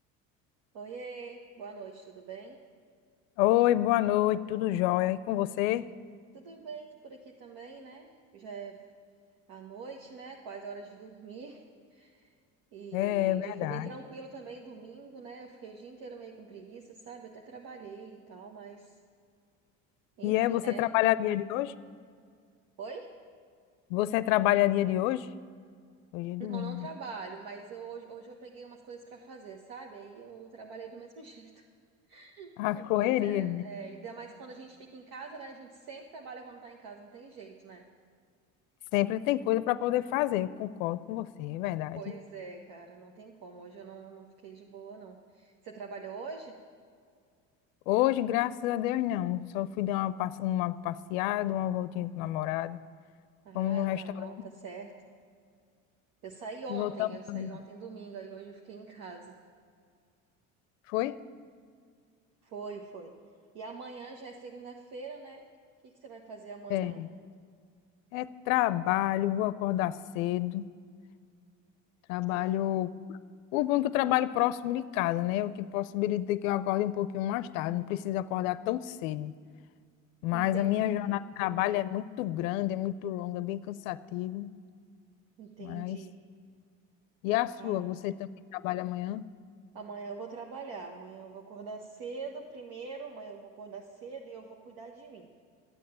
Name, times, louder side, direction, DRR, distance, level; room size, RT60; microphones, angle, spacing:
voice 1, 0.7-2.6 6.3-8.8 9.5-11.6 11.9-12.3 12.7-18.9 20.2-20.9 22.8-23.1 26.4-31.6 32.1-37.8 41.9-46.6 53.4-54.9 56.2-59.4 62.4-63.2 63.5-65.4 65.8-67.0 72.2-72.6 80.3-81.2 85.4-86.1 87.6-88.0 89.7-95.3, right 5 dB, 65° right, 1 dB, 1.4 m, -44 dB
voice 2, 3.4-5.8 12.9-13.9 20.2-21.7 23.9-25.3 26.1-26.9 32.6-33.6 38.9-42.0 47.9-52.8 53.5-54.0 56.7-57.5 60.9-61.2 66.7-67.1 68.1-70.6 72.1-73.2 73.5-79.3 80.2-84.5 85.6-86.0 87.2-88.2 88.5-89.3, left 14 dB, 85° left, 16 dB, 0.5 m, -29 dB
12.5 x 8.6 x 8.8 m, 2.1 s
supercardioid pair, 80°, 39 cm